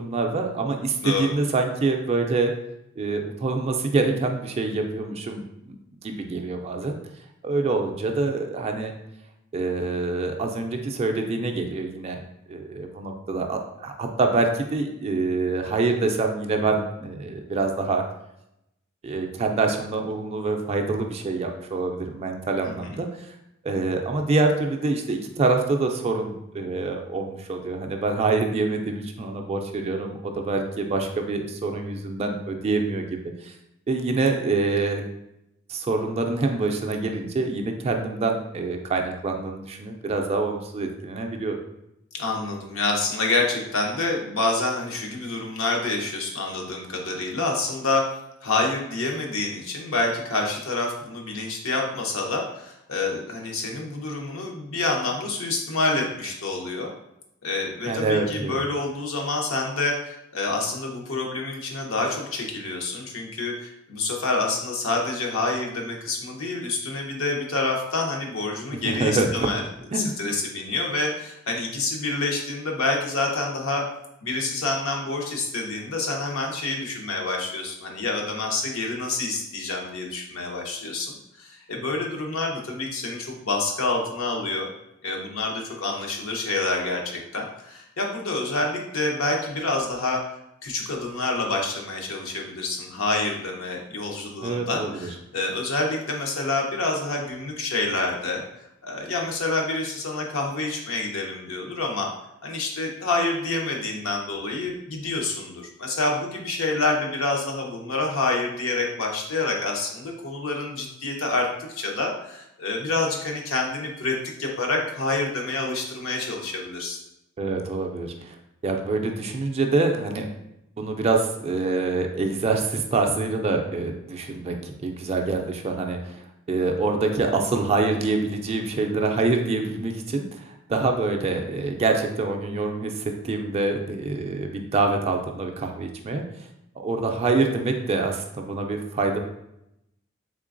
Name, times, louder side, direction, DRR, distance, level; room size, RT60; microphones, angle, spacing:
voice 1, 0.0-2.5 3.0-5.8 6.0-7.0 7.4-8.9 9.5-12.2 12.5-18.0 19.0-23.3 23.6-33.0 33.4-33.5 33.9-35.0 35.7-41.6 57.9-58.6 68.7-69.5 69.9-70.1 94.4-95.1 117.4-118.4 118.6-120.3 120.8-136.2 136.8-139.2, right 3 dB, 30° right, 4 dB, 0.3 m, -25 dB
voice 2, 1.0-1.4 22.6-23.0 42.1-48.0 48.4-56.9 57.4-69.6 69.9-73.8 74.2-84.7 85.0-90.2 90.6-98.4 98.8-102.1 102.4-117.0, left 3 dB, 80° left, 0 dB, 0.8 m, -27 dB
3.6 x 3.3 x 2.5 m, 0.82 s
head